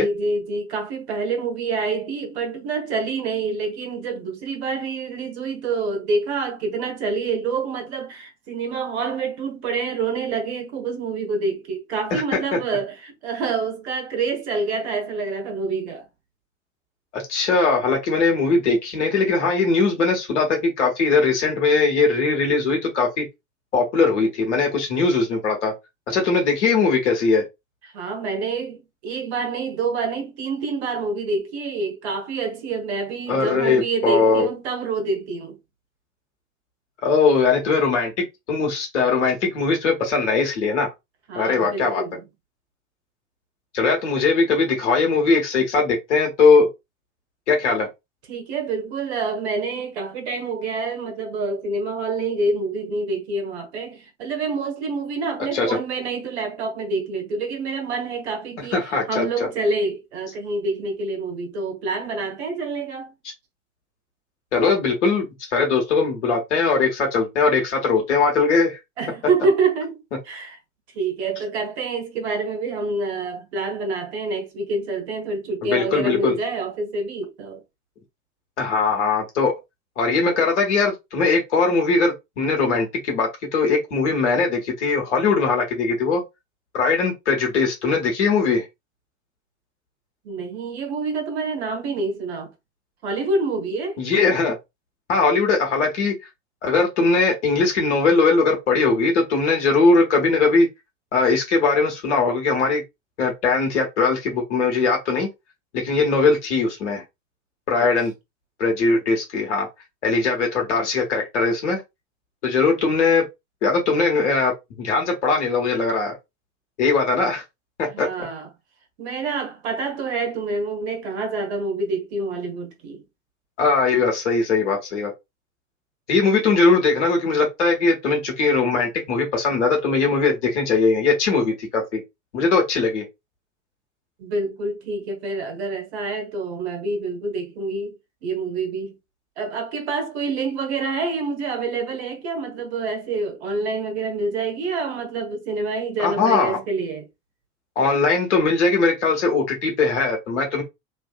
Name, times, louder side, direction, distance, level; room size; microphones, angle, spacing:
voice 1, 0.0-16.0 27.9-35.6 41.3-42.2 48.3-58.8 59.1-63.1 69.0-70.0 70.2-70.6 70.9-77.6 90.2-92.5 93.0-94.0 107.8-107.9 117.9-118.5 119.0-123.0 134.2-137.9 138.2-138.9 139.4-147.1, right 3 dB, 60° right, 1.2 m, -27 dB
voice 2, 12.1-12.6 17.1-23.2 23.7-25.7 26.1-27.4 33.3-34.5 37.0-38.1 38.5-40.9 41.3-42.0 43.7-46.7 47.5-47.9 55.5-55.8 58.7-59.5 64.5-68.8 75.7-76.4 78.6-79.5 80.0-86.2 86.7-88.6 94.0-94.6 95.1-96.1 96.6-100.7 101.1-102.8 103.2-105.3 105.7-107.0 107.7-108.1 108.6-109.7 110.0-111.8 112.4-113.2 113.6-114.5 114.8-116.1 116.8-117.4 117.8-118.1 123.6-125.1 126.1-132.0 132.3-133.0 146.0-146.6 147.7-150.6, left 4 dB, 70° left, 1.3 m, -20 dB
3.1 x 2.7 x 2.3 m
figure-of-eight pair, 75°, 37 cm